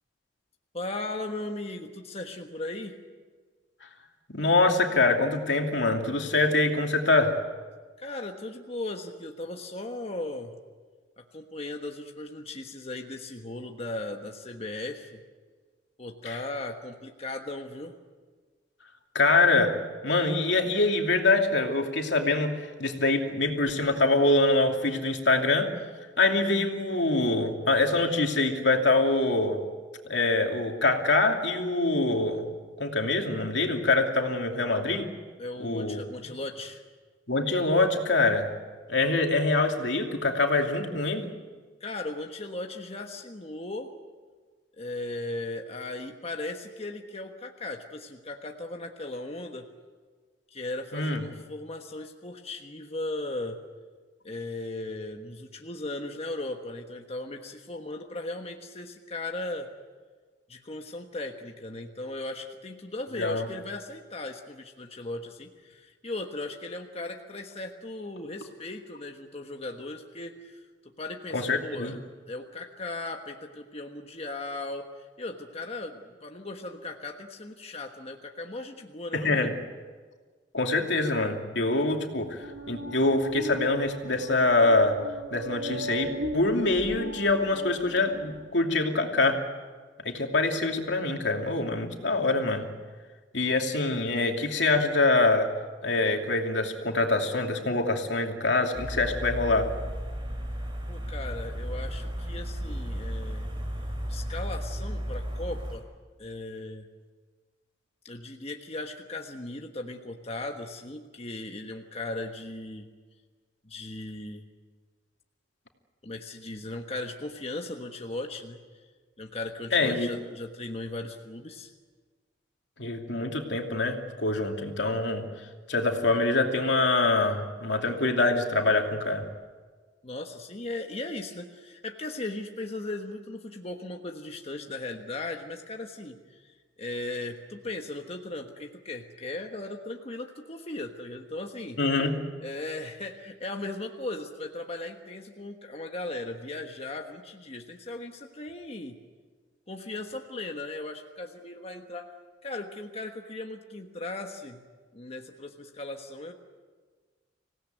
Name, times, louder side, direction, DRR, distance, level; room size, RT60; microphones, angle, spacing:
voice 1, 0.7-3.0 8.0-10.5 11.2-15.2 16.0-17.9 35.4-36.8 41.8-43.9 44.8-49.7 50.5-53.6 54.2-59.7 60.5-70.6 71.0-72.0 72.3-79.5 100.9-103.5 104.1-105.9 106.2-106.9 108.0-112.9 113.6-114.5 116.0-118.6 119.2-121.7 130.0-141.8 142.4-149.0 149.7-152.1 152.4-154.6 154.9-156.3, left 2 dB, 35° left, 3 dB, 1.3 m, -37 dB
voice 2, 4.3-7.4 16.2-16.4 19.1-19.8 20.0-25.7 26.2-29.6 30.1-32.5 32.8-35.1 35.6-36.0 37.3-38.5 38.9-41.3 50.9-51.2 63.2-63.5 71.3-71.9 79.1-79.5 80.5-85.0 85.3-89.4 90.0-92.7 93.3-95.5 95.8-99.7 119.7-120.1 122.8-125.3 125.7-129.3 141.8-142.2, left 2 dB, 80° left, 3 dB, 2.7 m, -25 dB
sound 1, 82.4-88.4, equal, 85° right, 1.6 m, -38 dB
sound 2, 98.7-105.8, equal, 30° right, 3.3 m, -34 dB
26.0 x 17.5 x 9.2 m, 1.4 s
head